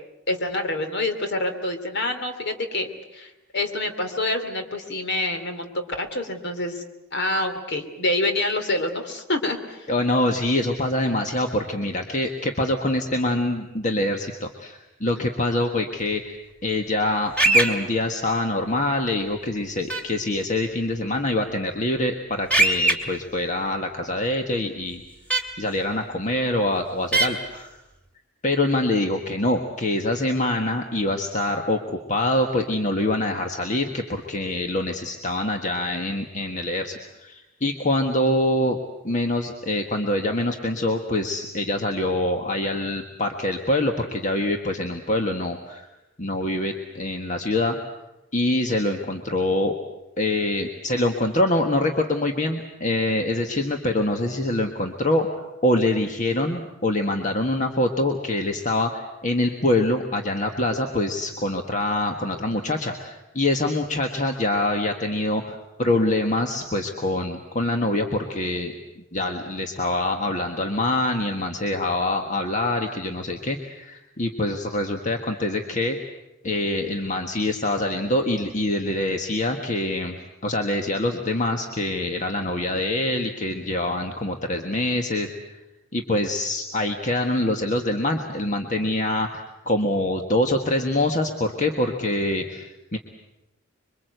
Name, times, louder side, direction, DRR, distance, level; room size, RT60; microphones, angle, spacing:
voice 1, 0.3-6.8 7.1-9.9 15.1-15.2, left 2 dB, 55° left, 6 dB, 2.9 m, -27 dB
voice 2, 9.9-25.0 25.6-27.7 28.4-38.8 39.0-45.9 46.2-47.8 48.3-49.8 50.2-68.7 69.1-76.0 76.4-80.2 80.4-85.3 85.9-93.0, left 1 dB, 35° left, 4 dB, 1.5 m, -25 dB
sound 1, 17.4-17.7 19.9-20.0 22.5-22.9 25.3-25.4 27.1-27.3, right 2 dB, 5° left, 2.6 m, -18 dB
26.5 x 23.5 x 8.0 m, 0.97 s
head